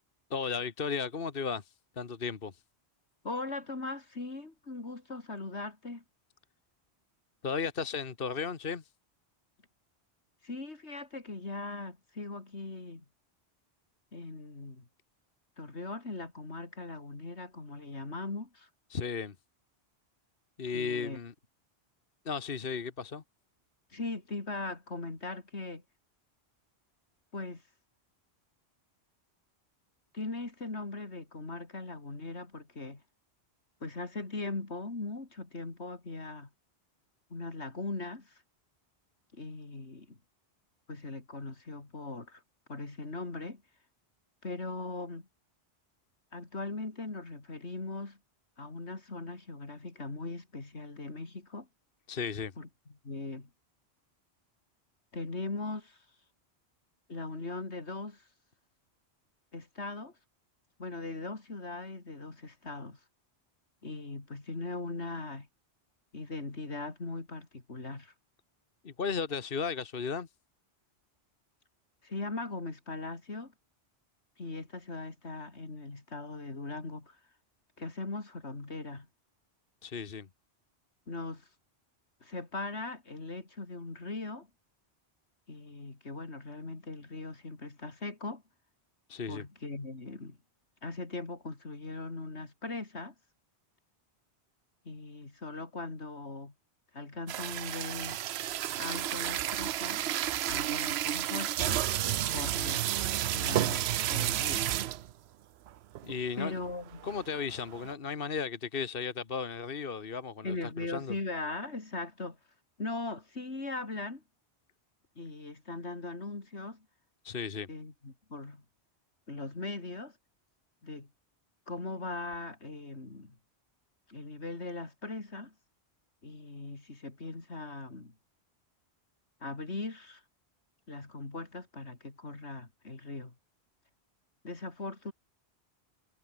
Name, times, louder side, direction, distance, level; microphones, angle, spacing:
voice 1, 0.3-1.7 2.0-2.6 7.4-8.8 18.9-19.3 20.6-21.3 22.2-23.2 52.1-52.5 68.8-70.3 79.8-80.3 89.1-89.4 106.0-106.5 107.0-111.1 117.2-117.7, left 5 dB, 55° left, 1.5 m, -35 dB
voice 2, 3.2-6.0 10.4-13.1 14.1-14.9 15.6-18.7 20.7-21.2 23.9-25.8 27.3-27.6 30.1-33.0 33.8-36.5 37.3-38.4 39.3-40.2 40.9-42.4 42.7-43.6 44.4-45.3 46.3-48.2 48.6-51.7 52.6-52.7 53.0-53.5 55.1-56.1 57.1-58.3 59.5-60.1 60.8-63.0 63.8-65.5 66.1-68.1 72.0-73.5 74.4-77.2 77.8-79.1 81.1-81.5 82.2-84.5 85.5-88.4 89.3-90.4 90.8-93.1 94.9-96.5 96.9-98.2 98.8-100.1 100.4-102.8 103.3-104.7 106.4-107.1 110.4-112.4 112.8-114.2 115.2-116.9 117.7-118.6 119.3-120.2 120.8-121.1 121.7-123.4 124.1-125.5 126.2-128.2 129.4-130.2 130.9-133.3 134.4-135.1, left 3 dB, 85° left, 3.6 m, -39 dB
sound 1, 97.3-105.1 105.7-105.8 106.0-106.2 106.6-107.9, right 12 dB, 75° right, 0.8 m, -31 dB
omnidirectional pair, 1.1 m